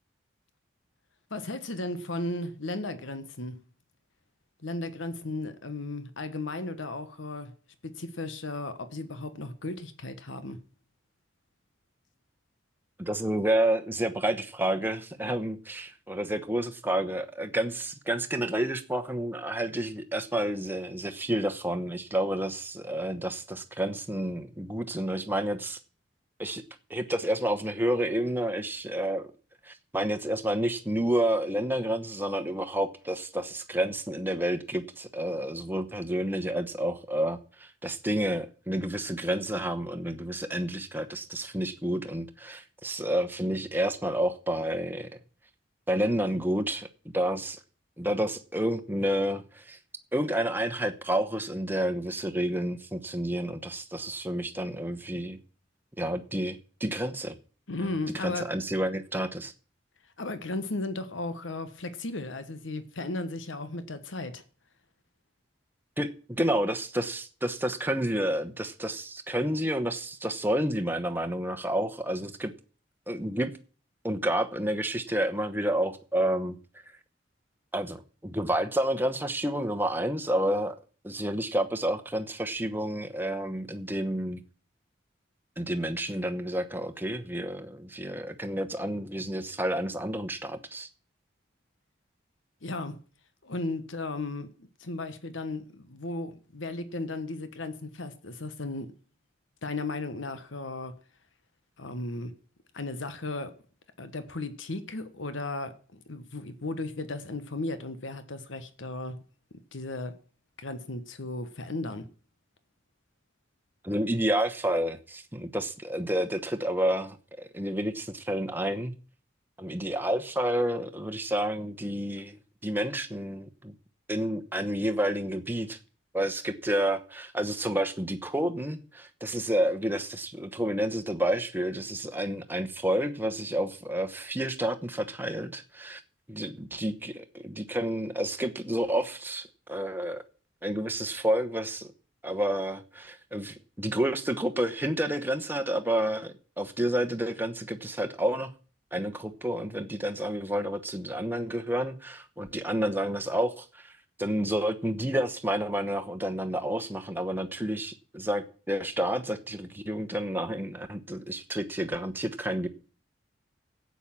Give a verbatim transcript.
Was hältst du denn von Ländergrenzen? Ländergrenzen ähm, allgemein oder auch äh, spezifisch, äh, ob sie überhaupt noch Gültigkeit haben? Das ist eine sehr, sehr breite Frage, ähm, oder sehr große Frage. Äh, Ganz, ganz generell gesprochen halte ich erstmal sehr, sehr viel davon. Ich glaube, dass, äh, dass, dass Grenzen gut sind. Und ich meine jetzt, ich heb das erstmal auf eine höhere Ebene. Ich äh, meine jetzt erstmal nicht nur Ländergrenzen, sondern überhaupt, dass, dass es Grenzen in der Welt gibt, äh, sowohl persönlich als auch, äh, dass Dinge eine gewisse Grenze haben und eine gewisse Endlichkeit. Das, das finde ich gut und das äh, finde ich erstmal auch bei, bei Ländern gut, dass, da das irgendeine, irgendeine Einheit braucht es, in der gewisse Regeln funktionieren und das, das ist für mich dann irgendwie, ja, die, die Grenze, die Mhm, Grenze aber, eines jeweiligen Staates. aber Grenzen sind doch auch äh, flexibel, also sie verändern sich ja auch mit der Zeit. Ge genau, das, das, das, das können sie, äh, das, das können sie und das, das sollen sie meiner Meinung nach auch. Also es gibt, äh, gibt und gab in der Geschichte ja immer wieder auch, ähm, also gewaltsame Grenzverschiebung Nummer eins, aber sicherlich gab es auch Grenzverschiebungen, ähm, in dem, in dem Menschen dann gesagt haben, okay, wir, wir erkennen jetzt an, wir sind jetzt Teil eines anderen Staates. Ja, und ähm, zum Beispiel dann, wo, wer legt denn dann diese Grenzen fest? Ist das denn deiner Meinung nach äh, ähm, eine Sache äh, der Politik oder w- wodurch wird das informiert und wer hat das Recht, äh, diese Grenzen zu verändern? Also im Idealfall, das, der, der tritt aber in den wenigsten Fällen ein. Im Idealfall würde ich sagen, die, die Menschen in einem jeweiligen Gebiet. Weil es gibt ja, also zum Beispiel die Kurden, das ist ja wie das, das prominenteste Beispiel. Das ist ein, ein Volk, was sich auf äh, vier Staaten verteilt. Die, die, die können, also es gibt so oft äh, ein gewisses Volk, was aber äh, die größte Gruppe hinter der Grenze hat, aber auf der Seite der Grenze gibt es halt auch noch eine Gruppe und wenn die dann sagen, wir wollen aber zu den anderen gehören und die anderen sagen das auch, dann sollten die das meiner Meinung nach untereinander ausmachen. Aber natürlich sagt der Staat, sagt die Regierung dann, nein, ich trete hier garantiert kein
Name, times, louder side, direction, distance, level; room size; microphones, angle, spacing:
voice 1, 1.3-3.7 4.6-7.5 7.8-10.6 57.7-58.5 60.2-64.4 92.6-93.0 93.4-98.9 99.6-101.0 101.8-102.3 102.7-103.6 104.0-109.2 109.7-110.2 110.6-112.1, left 2 dB, 90° left, 1.2 m, -35 dB
voice 2, 13.0-25.8 26.4-26.6 26.9-29.3 29.6-45.1 45.9-46.9 47.1-47.6 48.0-49.8 50.1-55.4 56.0-57.4 57.8-59.5 66.0-72.5 73.1-73.5 74.0-76.6 77.7-80.8 81.0-84.4 85.6-90.9 113.8-118.9 119.6-122.4 122.6-123.7 124.1-125.8 126.1-136.0 136.3-140.2 140.6-141.9 142.2-148.5 148.9-153.9 154.2-162.7, right 1 dB, 10° right, 1.0 m, -30 dB
13.0 x 8.4 x 7.4 m
head